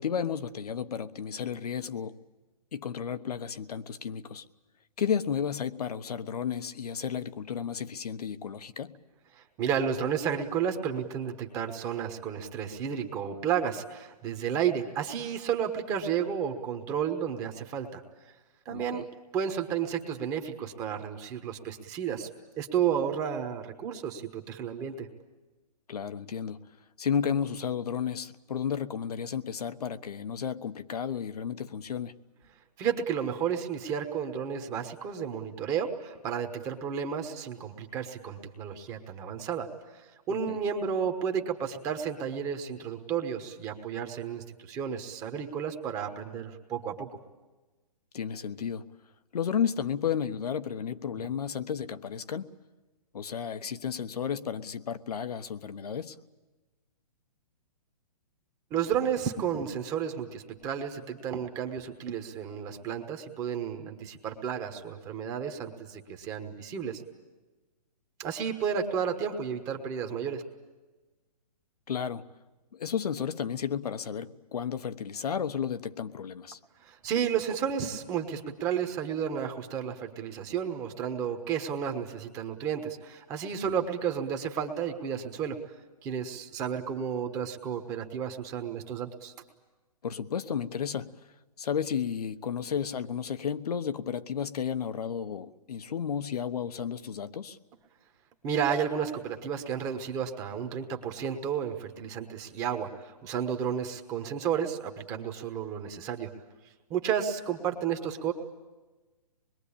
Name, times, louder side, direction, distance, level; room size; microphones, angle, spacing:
voice 1, 0.0-2.2 2.7-4.4 5.0-8.9 18.7-19.1 25.9-26.7 27.0-32.1 40.3-40.6 48.1-48.8 49.3-52.5 53.1-56.2 71.9-72.2 72.7-76.6 83.6-83.7 90.0-91.1 91.6-97.6, left 7 dB, 75° left, 1.2 m, -33 dB
voice 2, 9.6-18.0 18.6-19.0 19.3-22.3 22.6-25.1 32.8-39.7 39.9-47.1 58.7-67.0 68.2-70.4 76.8-85.6 86.0-89.3 98.4-106.3 106.9-108.3, right 8 dB, 15° right, 1.2 m, -32 dB
26.0 x 21.5 x 8.6 m
hypercardioid pair, 165°, 20 cm